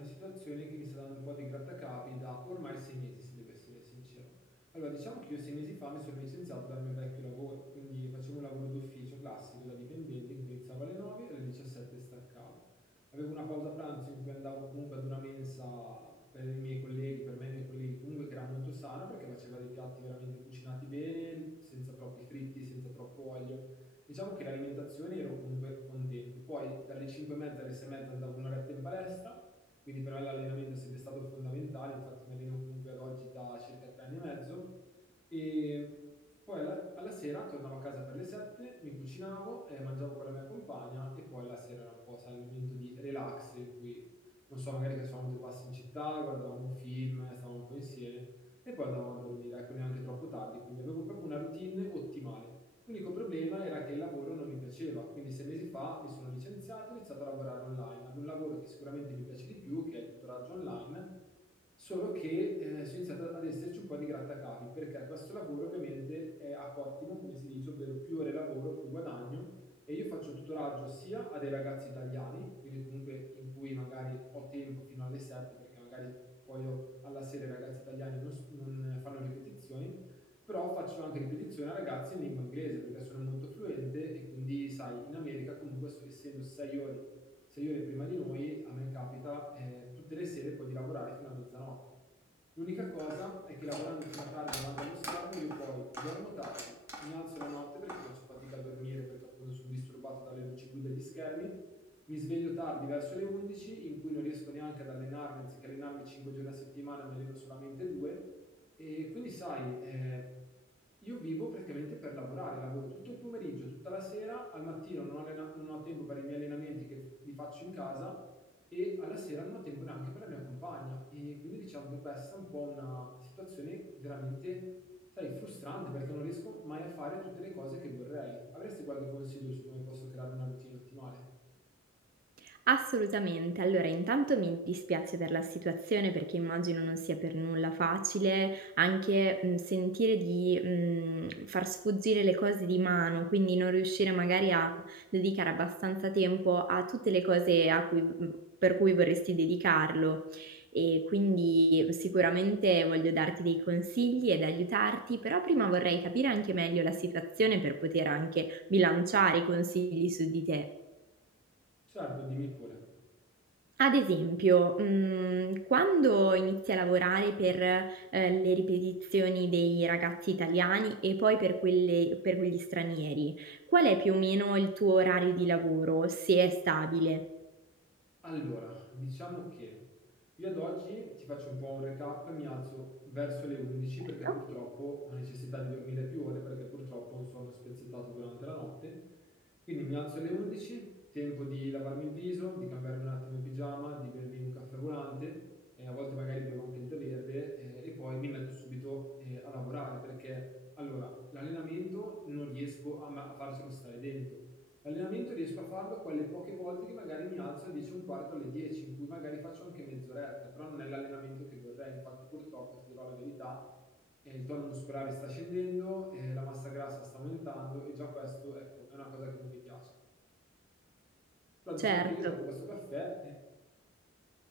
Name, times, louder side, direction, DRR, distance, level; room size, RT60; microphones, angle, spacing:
voice 1, 0.0-4.3 4.7-12.6 13.1-23.6 24.1-29.4 29.9-34.7 35.3-36.0 36.5-44.0 44.5-48.3 48.7-52.5 52.9-61.1 61.8-69.5 69.9-76.1 76.5-80.0 80.5-87.0 87.5-91.8 92.6-101.5 102.1-108.2 108.8-110.3 111.0-118.2 118.7-124.7 125.2-131.2 161.9-162.8 178.2-179.8 180.4-189.0 189.7-195.4 195.8-200.5 200.8-204.4 204.8-213.7 214.2-219.8 221.7-223.3, equal, 5° left, -6 dB, 4.2 m, -42 dB
sound 1, 93.0-98.1 98.4-99.2, right 1 dB, 15° right, 2.4 m, -45 dB
voice 2, 132.4-148.3 148.6-160.7 163.8-177.2 184.3-184.4 221.8-222.0, right 3 dB, 50° right, 9 dB, 0.5 m, -29 dB
14.0 x 5.9 x 5.4 m, 1.1 s
head